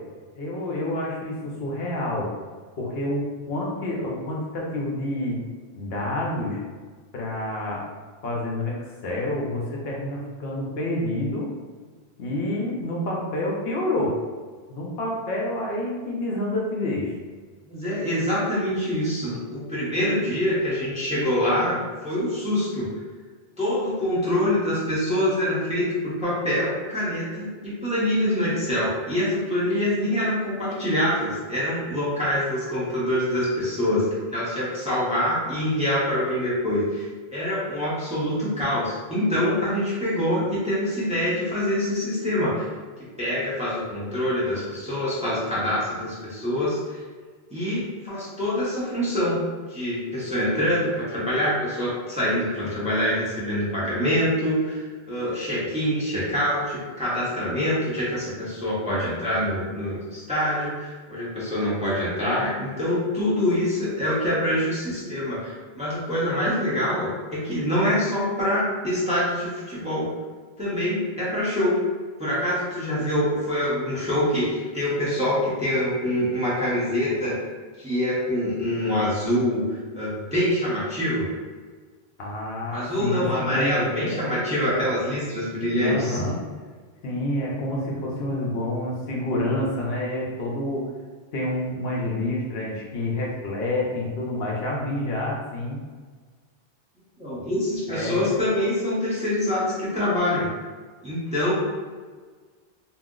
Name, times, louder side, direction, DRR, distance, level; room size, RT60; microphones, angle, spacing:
voice 1, 0.4-2.3 2.8-5.4 5.7-6.6 7.1-7.8 8.2-11.5 12.2-14.2 14.7-17.1 82.2-84.2 84.7-84.8 85.8-86.4 87.0-90.9 91.3-95.8 97.9-98.4, left 1 dB, 70° left, -3 dB, 0.9 m, -28 dB
voice 2, 17.7-22.9 23.6-34.1 34.3-37.1 37.3-42.7 43.2-47.0 47.5-49.4 49.7-70.1 70.6-71.8 72.2-77.4 77.8-81.3 82.7-86.3 97.2-100.5 101.0-101.5, left 1 dB, 5° right, -8 dB, 0.7 m, -25 dB
2.7 x 2.0 x 3.6 m, 1.5 s
omnidirectional pair, 1.1 m